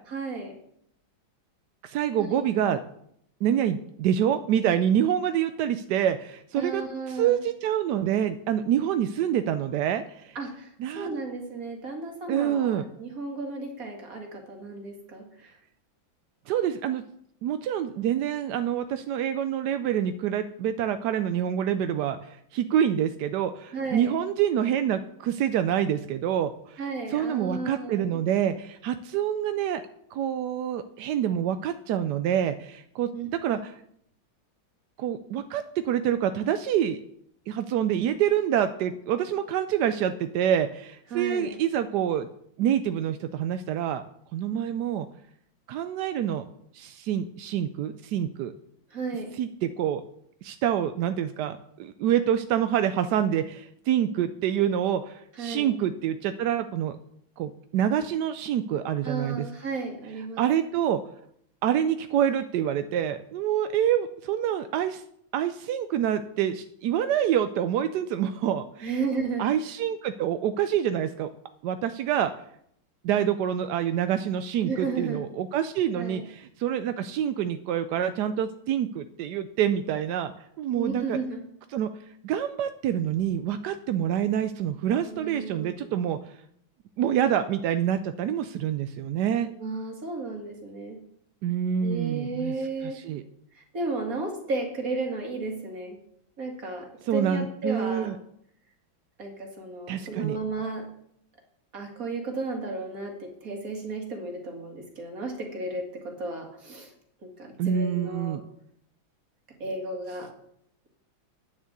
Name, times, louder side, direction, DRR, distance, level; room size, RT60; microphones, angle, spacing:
voice 1, 0.1-0.5 2.2-2.4 6.6-7.4 10.4-10.7 10.9-15.5 23.7-24.1 26.8-28.2 33.1-33.6 41.1-41.6 44.5-44.7 48.9-49.3 55.4-55.7 59.0-60.4 68.8-69.5 74.6-75.3 75.9-76.2 80.7-81.4 85.1-86.2 89.6-91.0 91.8-93.0 93.5-96.0 96.4-98.1 99.2-100.9 101.7-106.9 107.2-108.4 109.6-110.3, right 3 dB, 45° right, 2 dB, 2.4 m, -34 dB
voice 2, 1.8-2.8 3.4-6.8 7.1-10.4 10.8-11.1 12.3-12.9 16.5-17.0 17.4-26.8 27.1-29.8 30.1-33.1 33.4-33.7 35.0-37.0 37.5-42.3 42.6-44.0 44.3-45.1 45.7-46.4 46.7-48.5 49.4-50.0 50.4-57.0 57.4-59.5 60.4-61.0 61.6-65.0 65.3-68.9 69.4-71.3 71.6-72.3 73.0-80.3 80.6-81.2 81.7-81.9 82.2-86.2 87.0-89.5 91.4-92.5 92.9-93.2 97.1-98.2 99.9-100.4 107.6-108.4, right 10 dB, 70° right, 10 dB, 1.0 m, -26 dB
9.6 x 7.3 x 6.6 m, 0.70 s
omnidirectional pair, 2.2 m